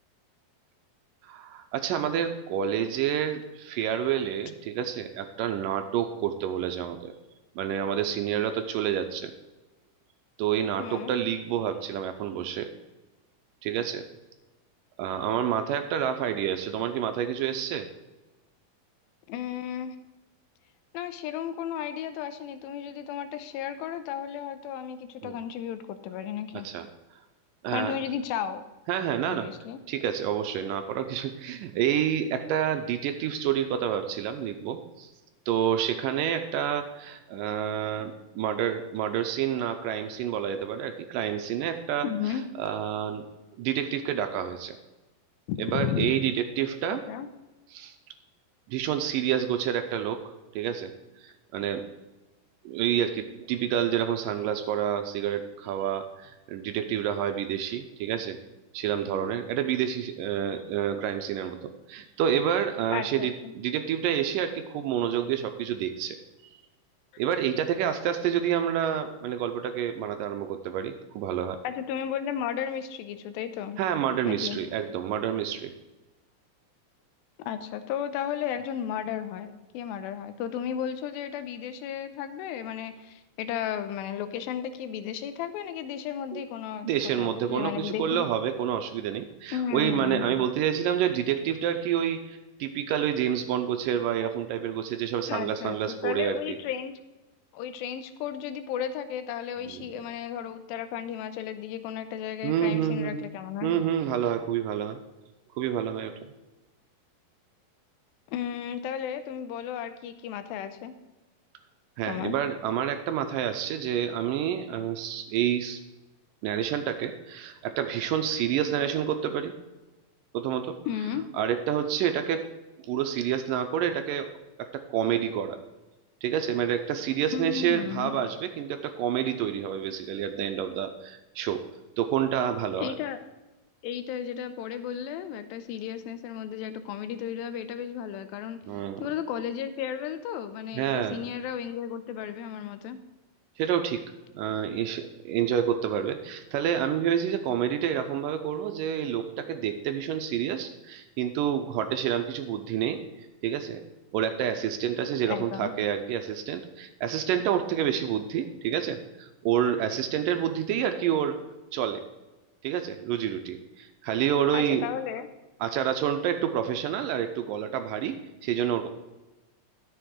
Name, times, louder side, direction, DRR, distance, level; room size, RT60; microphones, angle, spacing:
voice 1, 1.3-7.1 7.6-9.3 10.4-12.7 13.6-14.0 15.0-17.9 25.2-25.4 26.5-26.9 27.6-27.9 28.9-29.5 29.9-35.1 35.5-42.1 42.6-43.3 43.6-44.8 45.6-47.0 47.7-47.9 48.7-50.2 50.6-50.9 51.2-51.9 52.7-58.4 58.7-66.2 67.2-71.6 73.8-75.7 86.3-86.4 86.8-96.6 99.6-99.9 102.4-103.2 103.6-105.0 105.6-106.2 112.0-115.8 116.4-119.5 120.3-120.8 121.4-122.5 122.8-124.3 124.6-125.6 126.2-131.6 132.0-133.0 138.7-139.1 140.7-141.3 143.6-144.0 144.4-153.0 153.4-153.8 154.1-161.4 161.7-162.0 162.6-164.9 165.6-168.9, right 9 dB, 80° right, 7 dB, 2.1 m, -28 dB
voice 2, 10.8-11.1 19.3-20.0 20.9-26.7 27.7-28.6 29.3-29.8 42.0-42.4 45.5-46.1 46.9-47.3 62.9-63.5 71.6-73.8 74.3-74.6 77.5-86.9 87.2-88.3 89.5-90.5 95.3-97.0 97.5-103.7 108.3-110.9 112.1-112.4 120.9-121.3 127.3-128.1 132.8-133.2 133.8-138.6 139.0-143.0 155.3-155.7 164.5-165.3, left 9 dB, 85° left, 11 dB, 2.5 m, -34 dB
12.5 x 7.0 x 3.8 m, 1.1 s
omnidirectional pair, 4.2 m